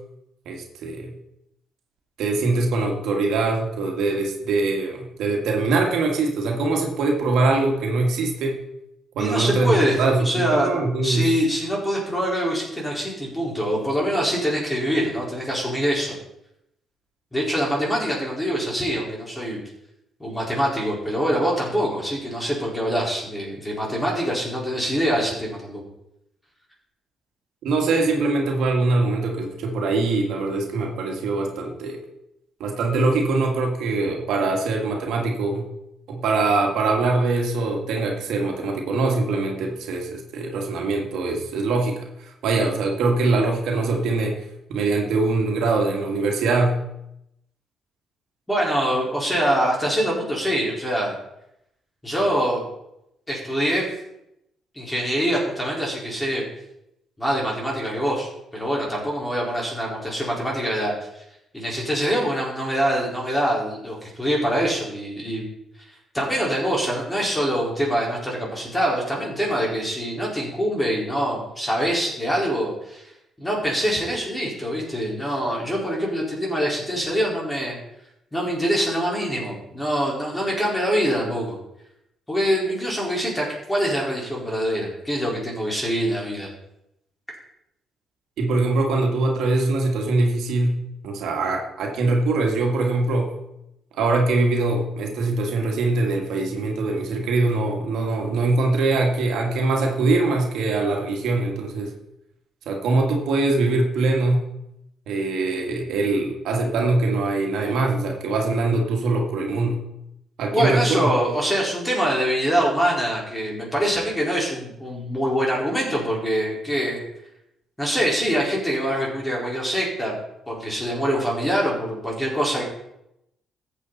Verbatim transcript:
este, te sientes con la autoridad de, de, de determinar que no existe. O sea, ¿cómo se puede probar algo que no existe Y cuando no no se tenemos puede, o datos? sea, si, si no podés probar que algo existe, no existe y punto. O por lo menos así tenés que vivir, ¿no? Tenés que asumir eso. De hecho, las matemáticas, te digo, es así, aunque no soy un matemático, pero bueno, vos tampoco, así que no sé por qué hablas de, de matemáticas si no tenés idea de ese tema tampoco. No sé, simplemente fue algún argumento que escuché por ahí y la verdad es que me pareció bastante, bastante lógico. No creo que para ser matemático o para, para hablar de eso tenga que ser matemático, no, simplemente pues, es este razonamiento, es, es lógica. Vaya, o sea, creo que la lógica no se obtiene mediante un grado en la universidad. Bueno, o sea, hasta cierto punto sí, o sea, yo estudié ingeniería justamente, así que sé más de matemática que vos, pero bueno, tampoco me voy a poner a hacer una demostración matemática de la inexistencia de Dios, porque no, no me da, no me da lo que estudié para eso. Y, y también otra cosa, no es solo un tema de no estar capacitado, es también un tema de que si no te incumbe y no sabés de algo, no pensés en eso y listo, ¿viste? No, yo, por ejemplo, este tema de la existencia de Dios no me, no me interesa en lo más mínimo, no, no, no me cambia la vida tampoco. Porque incluso aunque exista, ¿cuál es la religión verdadera? ¿Qué es lo que tengo que seguir en la vida? Y por ejemplo, cuando tú atraviesas una situación difícil, o sea, ¿a, a quién recurres? Yo, por ejemplo, ahora que he vivido esta situación reciente del fallecimiento de mi ser querido, no, no, no, no encontré a qué, a qué más acudir más que a la religión. Entonces, o sea, ¿cómo tú puedes vivir pleno eh, el, aceptando que no hay nadie más? O sea, que vas andando tú solo por el mundo. ¿A quién Bueno, recurres? eso, o sea, es un tema de debilidad humana que me parece a mí que no es un, un muy buen argumento porque, que, no sé, sí, hay gente que va a recurrir a cualquier secta porque se le muere un familiar o por cualquier cosa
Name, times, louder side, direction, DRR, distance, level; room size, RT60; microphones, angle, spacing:
voice 1, 0.5-1.1 2.2-8.6 9.1-11.3 27.6-32.0 32.6-35.7 36.1-44.4 44.7-46.8 88.4-90.8 91.0-93.3 93.9-101.9 102.7-104.4 105.1-109.8 110.4-111.1, right 3 dB, 80° right, 1 dB, 2.0 m, -23 dB
voice 2, 9.2-10.8 11.0-16.1 17.3-19.6 20.2-25.8 48.5-51.2 52.0-52.6 53.3-53.9 54.7-56.4 57.2-61.2 61.5-65.5 66.1-73.1 73.4-77.8 78.3-81.6 82.3-86.5 110.5-117.0 117.8-120.2 120.5-122.6, equal, 10° left, -3 dB, 4.4 m, -24 dB
14.0 x 8.2 x 4.1 m, 0.82 s
cardioid pair, 90°, 0 cm